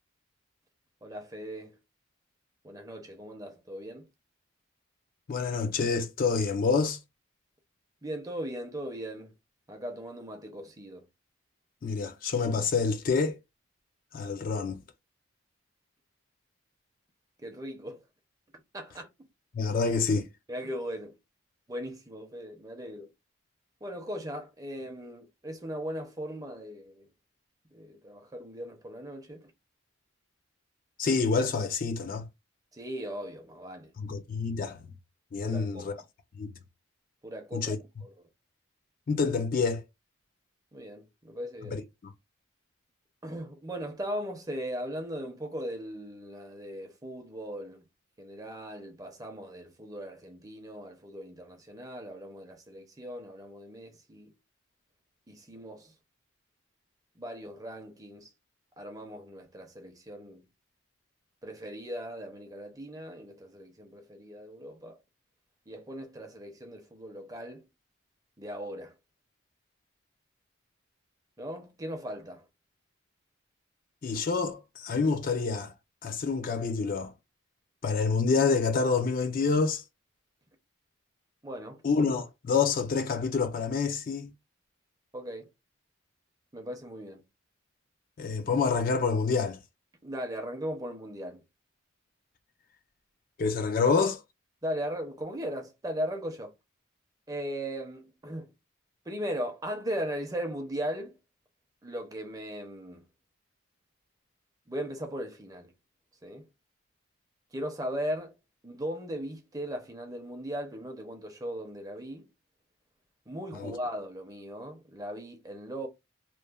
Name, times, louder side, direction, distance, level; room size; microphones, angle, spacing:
voice 1, 1.0-1.8 2.6-4.1 8.0-9.3 9.7-11.1 17.4-18.0 18.7-19.1 20.5-21.2 21.7-23.1 23.8-27.1 27.7-29.5 32.7-33.9 35.4-35.9 37.2-38.1 40.7-41.8 43.2-47.8 48.2-54.3 55.3-55.9 57.2-58.3 58.8-60.4 61.4-65.0 65.7-67.6 68.4-68.9 71.4-72.4 81.4-81.8 85.1-85.5 86.5-87.2 90.0-91.4 94.6-96.5 97.3-98.5 99.1-101.2 101.8-103.0 104.7-105.7 106.2-106.5 107.5-108.4 108.6-112.3 113.3-115.9, equal, 15° right, 0.5 m, -38 dB
voice 2, 5.3-7.0 11.8-13.4 14.1-14.8 19.5-20.3 31.0-32.3 34.0-34.8 35.3-35.9 36.4-36.5 37.5-37.8 39.1-39.8 41.7-42.1 74.0-75.7 76.0-77.1 77.8-79.8 81.8-84.3 88.2-89.6 93.4-94.2 113.5-113.7, left 4 dB, 40° left, 0.3 m, -27 dB
2.9 x 2.0 x 2.3 m
head